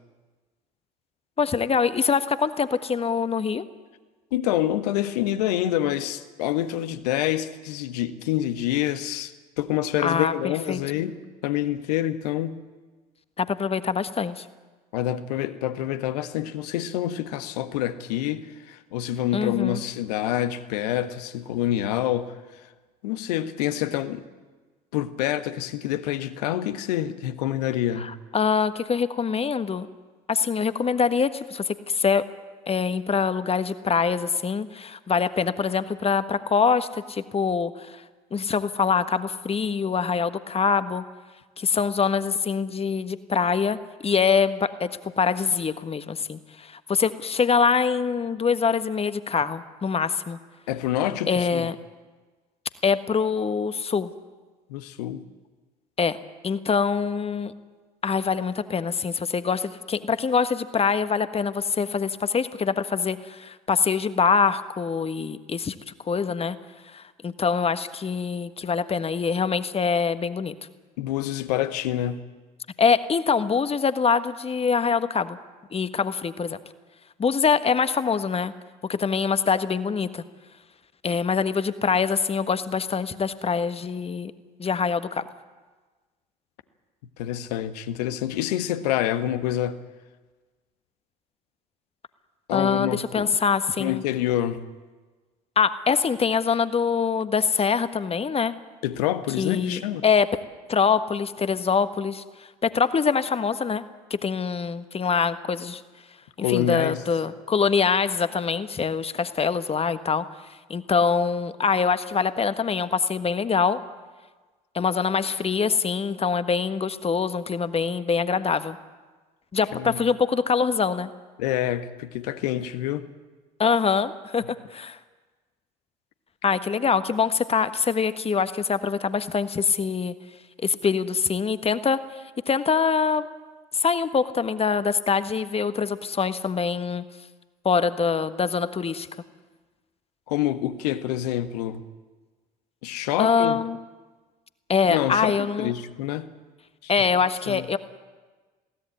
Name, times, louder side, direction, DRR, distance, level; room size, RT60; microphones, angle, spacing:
voice 1, 1.4-3.6 10.0-10.3 10.7-10.8 13.4-14.4 19.3-19.8 28.0-29.9 30.3-32.3 32.7-38.0 38.3-41.0 41.6-50.4 51.3-51.7 52.8-54.1 56.0-56.2 56.4-57.5 58.0-65.7 66.0-66.6 66.9-70.5 72.8-75.4 75.7-76.6 77.2-78.5 78.9-80.2 81.0-84.3 84.6-85.2 92.5-94.0 95.6-98.5 99.4-100.3 100.7-103.8 104.1-105.8 106.4-110.2 110.7-113.8 114.7-118.8 119.5-121.1 123.6-124.4 124.7-125.0 126.4-130.1 130.6-133.3 133.7-137.0 137.6-139.1 143.2-143.8 144.7-145.7 146.9-147.8, left 5 dB, 30° left, 12 dB, 1.4 m, -24 dB
voice 2, 4.3-11.1 11.4-12.6 14.9-22.3 23.0-24.2 24.9-28.1 50.7-51.7 54.7-55.2 71.0-72.2 87.2-89.8 92.5-93.3 93.8-94.6 98.8-100.0 106.4-107.0 119.7-120.0 121.4-123.1 140.3-141.8 142.8-143.6 144.9-146.3 147.5-147.7, left 12 dB, 70° left, 12 dB, 1.3 m, -27 dB
21.5 x 17.0 x 9.8 m, 1.3 s
figure-of-eight pair, 60°, 21 cm